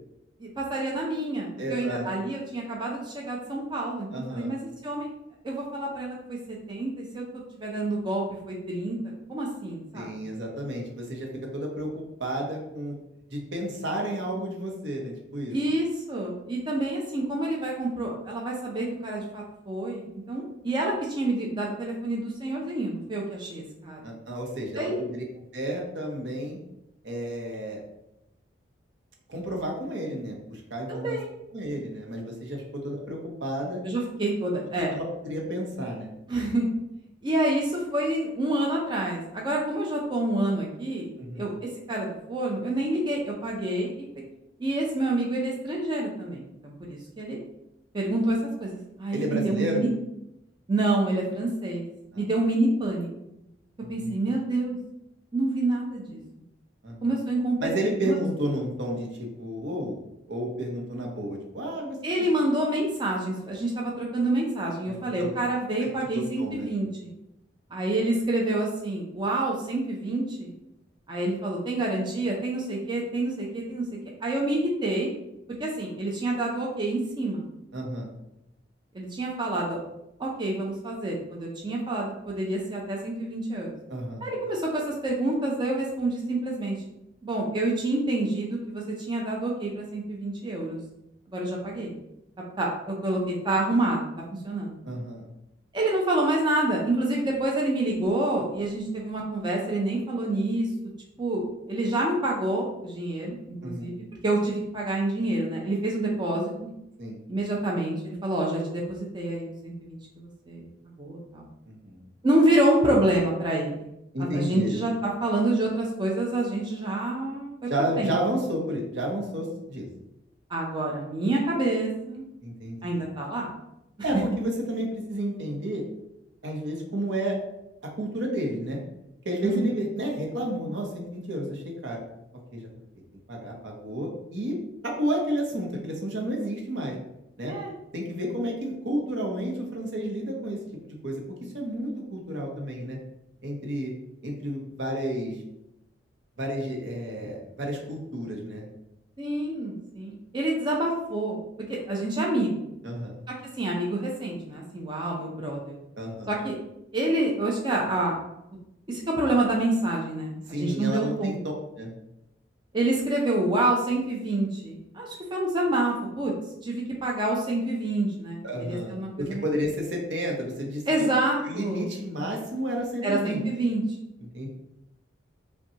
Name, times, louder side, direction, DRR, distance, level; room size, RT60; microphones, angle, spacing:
voice 1, 0.4-5.1 5.4-10.1 15.5-24.0 24.8-25.0 30.9-31.3 33.8-34.9 36.3-36.7 37.2-41.1 41.3-41.5 41.9-44.0 44.6-47.4 47.9-49.9 50.7-51.8 52.1-53.1 53.9-54.8 55.3-56.2 57.0-57.7 58.1-58.2 62.0-67.1 67.7-70.5 71.1-73.8 74.2-75.1 75.6-77.4 78.9-79.8 80.2-83.7 84.2-86.8 87.2-90.8 91.3-91.9 92.6-94.0 94.4-94.8 95.7-100.7 101.2-103.4 103.6-106.5 107.3-110.7 111.0-111.5 112.2-113.9 114.2-117.7 117.9-118.1 120.5-122.3 122.8-123.5 129.4-129.6 137.4-137.7 149.2-151.4 151.7-152.7 153.3-155.8 156.3-156.5 156.9-158.2 158.9-161.4 162.7-166.3 166.6-168.4 168.7-169.4 170.9-171.8 173.0-173.8, right 1 dB, 25° right, -2 dB, 0.5 m, -27 dB
voice 2, 1.6-2.1 4.1-4.5 9.9-13.0 13.3-15.6 24.0-25.2 25.5-26.6 27.0-27.8 29.3-31.2 31.5-33.8 34.9-36.1 41.2-41.5 49.1-49.9 52.1-52.2 53.8-54.1 56.8-57.0 57.6-60.0 60.3-62.0 64.8-65.3 65.8-66.7 77.7-78.1 83.9-84.3 94.9-95.3 103.6-103.9 107.0-107.2 111.7-112.0 114.1-114.8 117.7-119.9 122.4-123.0 124.0-125.8 126.4-127.4 128.0-128.8 129.2-132.0 132.5-132.6 133.3-134.6 134.8-137.0 137.4-137.5 137.9-140.6 140.8-141.2 141.5-143.0 143.4-143.9 144.2-145.4 146.4-148.7 152.8-153.2 156.0-156.3 160.5-161.3 161.8-161.9 168.4-171.1 171.4-173.4 174.2-174.5, right 1 dB, 70° right, 0 dB, 0.9 m, -31 dB
5.2 x 2.3 x 2.8 m, 0.85 s
head